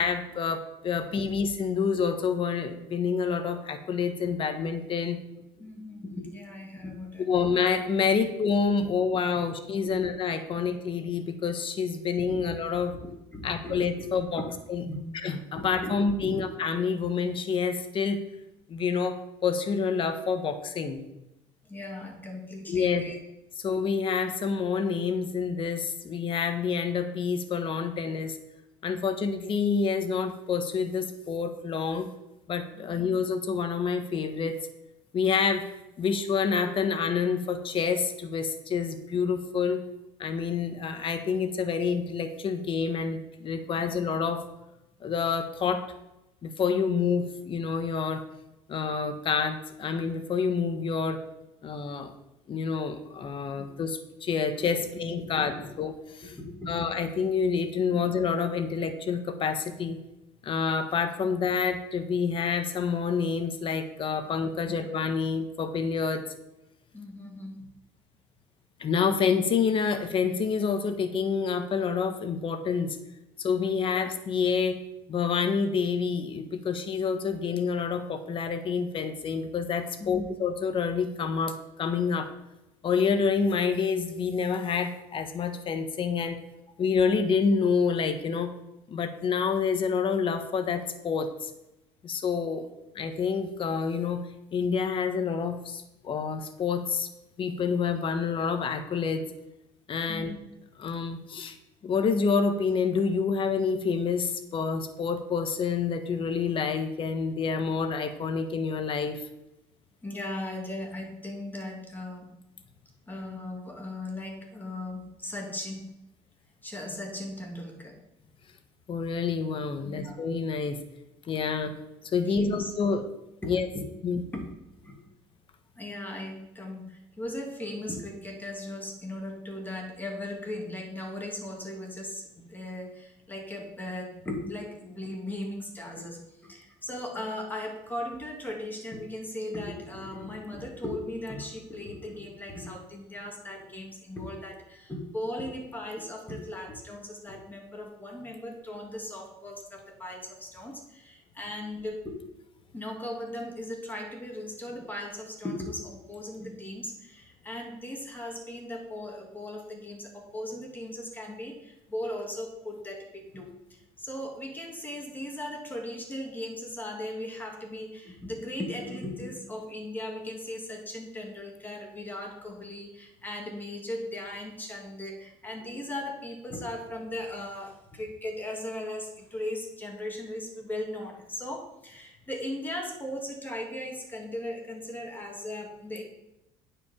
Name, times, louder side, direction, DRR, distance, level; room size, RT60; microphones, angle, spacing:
voice 1, 0.0-5.2 7.2-12.9 13.4-14.8 15.2-18.2 18.7-21.0 22.7-23.0 23.6-28.4 28.8-32.1 32.5-34.6 35.1-35.6 36.0-39.8 40.2-44.4 45.0-45.9 46.4-48.2 48.7-51.2 51.6-52.1 52.5-56.3 56.7-60.0 60.4-66.2 68.8-73.0 73.4-74.8 75.1-82.3 82.8-86.4 86.8-88.5 88.9-91.5 92.0-92.6 92.9-94.3 94.5-97.1 97.4-99.2 99.9-100.3 100.8-101.6 101.8-109.2 118.9-120.8 121.3-121.7 122.0-123.1 123.4-123.7 124.0-124.2, left 5 dB, 45° left, 8 dB, 1.4 m, -28 dB
voice 2, 5.6-7.3 8.8-8.9 9.3-9.4 9.8-10.1 12.3-12.4 12.9-14.1 14.3-14.5 14.9-15.0 15.8-16.4 21.7-23.2 32.7-33.1 53.6-53.7 54.8-54.9 55.2-55.7 56.4-56.9 57.9-58.0 66.9-67.7 73.3-73.5 74.0-74.1 80.0-80.4 100.1-100.3 104.7-104.8 110.0-112.4 113.1-115.9 116.6-118.0 119.8-120.2 122.2-122.7 123.4-124.4 124.7-125.0 125.8-152.2 152.7-186.0, left 1 dB, 15° left, 1 dB, 2.9 m, -38 dB
9.4 x 5.3 x 7.5 m, 0.91 s
supercardioid pair, 90°, 13 cm